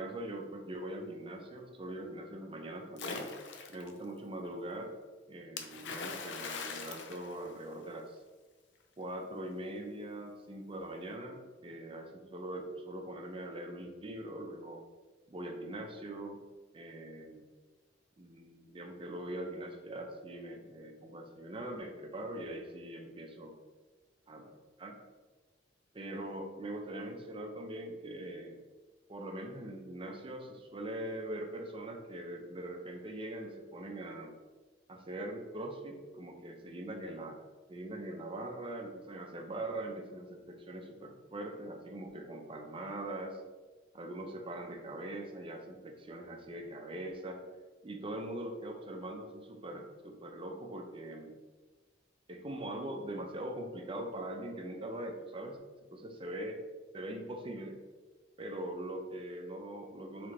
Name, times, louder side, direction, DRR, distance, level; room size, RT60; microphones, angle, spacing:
voice 1, 0.0-3.3 3.7-4.9 5.3-8.2 9.0-14.9 15.3-16.4 16.7-17.5 18.2-23.6 24.3-25.0 25.9-28.6 29.1-34.4 34.9-37.4 37.7-43.4 43.9-47.4 47.8-51.4 52.3-55.6 55.9-56.6 56.9-57.8 58.4-60.3, right 1 dB, 30° right, 3 dB, 0.5 m, -42 dB
Splash splatter, 3.0-3.9 5.6-8.0, left 4 dB, 70° left, 0.5 m, -41 dB
3.8 x 3.3 x 3.3 m, 1.3 s
head